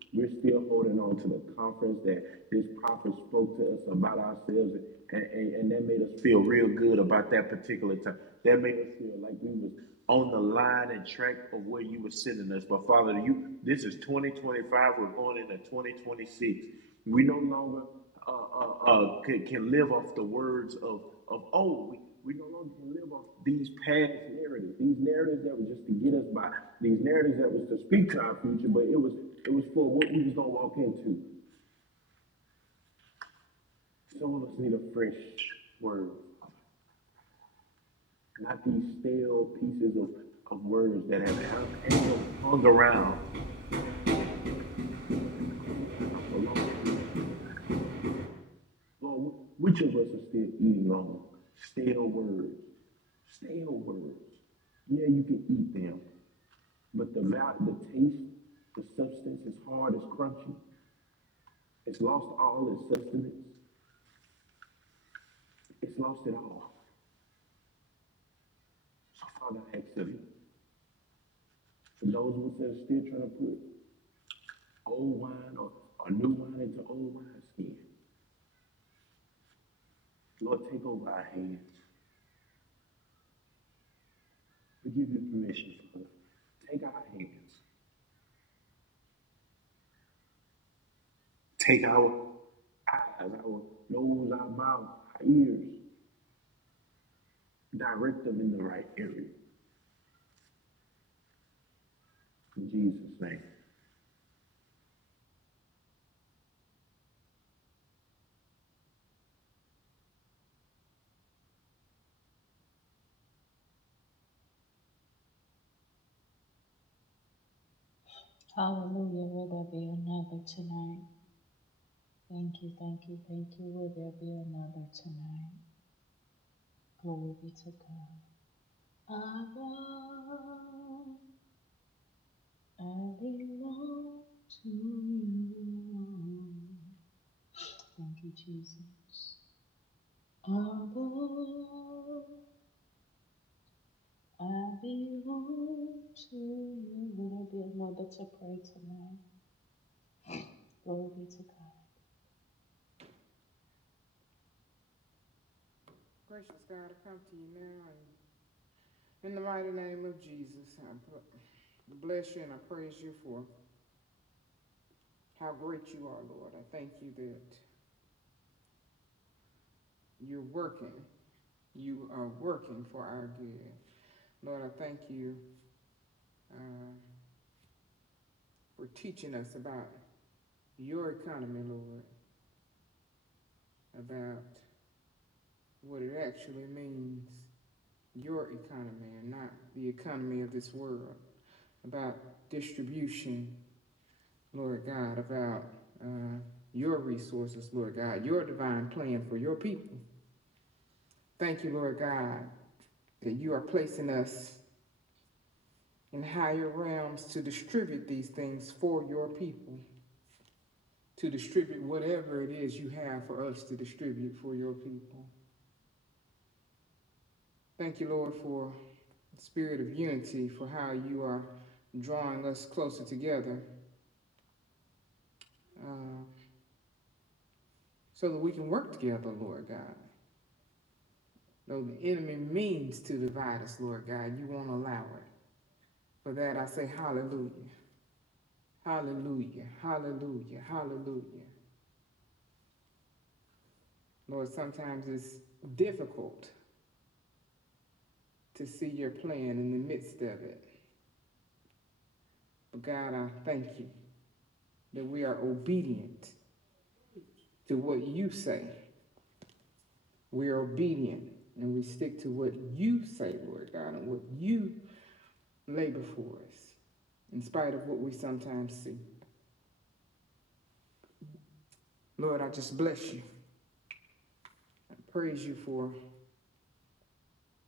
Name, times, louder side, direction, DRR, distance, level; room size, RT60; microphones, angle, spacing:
voice 1, 0.1-2.2 2.5-4.8 5.1-8.1 8.4-9.7 10.1-16.5 17.1-17.8 18.3-21.0 21.3-22.0 22.2-29.1 29.4-31.2 34.1-35.1 35.4-35.5 35.8-36.2 38.4-40.1 40.5-43.2 45.6-47.2 47.4-47.6 49.0-49.3 49.6-51.2 51.8-52.5 53.4-54.2 54.9-56.0 56.9-58.1 58.7-60.5 61.9-63.3 65.8-66.7 69.2-70.2 72.0-73.6 74.9-75.7 76.0-77.2 77.6-77.8 80.4-81.6 84.8-85.6 85.9-86.0 86.7-87.3 91.6-92.1 92.9-93.6 93.9-94.9 95.2-95.6 97.7-99.3 102.6-103.4, right 2 dB, 75° right, 10 dB, 1.5 m, -29 dB
sound 1, 41.2-48.3, right 1 dB, 60° right, 5.5 m, -34 dB
voice 2, 118.5-121.0 122.3-125.5 127.0-127.5 127.9-128.0 129.1-131.2 132.8-134.2 134.6-136.8 137.6-138.9 139.1-139.3 140.4-142.4 144.4-146.0 146.3-148.1 148.4-149.2 150.3-150.5 150.9-151.3, equal, 40° left, 9 dB, 1.9 m, -39 dB
voice 3, 156.7-158.1 159.2-161.2 161.9-163.5 165.4-167.4 170.2-171.1 171.7-173.8 174.4-175.4 176.5-177.0 178.8-179.9 180.8-182.0 183.9-184.4 185.8-187.3 188.1-191.1 191.5-192.2 192.5-193.5 194.5-195.7 196.0-196.5 196.7-200.0 201.4-202.5 203.2-204.6 206.1-209.8 211.2-215.3 217.8-218.8 219.3-221.5 221.9-223.7 225.7-226.3 228.2-229.9 231.7-235.2 236.3-237.8 238.8-241.5 244.3-245.3 245.6-246.5 248.5-250.6 252.7-253.9 254.9-256.3 257.1-257.2 257.7-258.8 260.3-261.2 261.6-265.3 265.7-266.6 267.3-269.0 271.2-271.4 272.2-273.3 275.1-276.0, right 1 dB, 35° right, 6 dB, 2.0 m, -37 dB
23.0 x 22.5 x 6.2 m, 0.82 s
head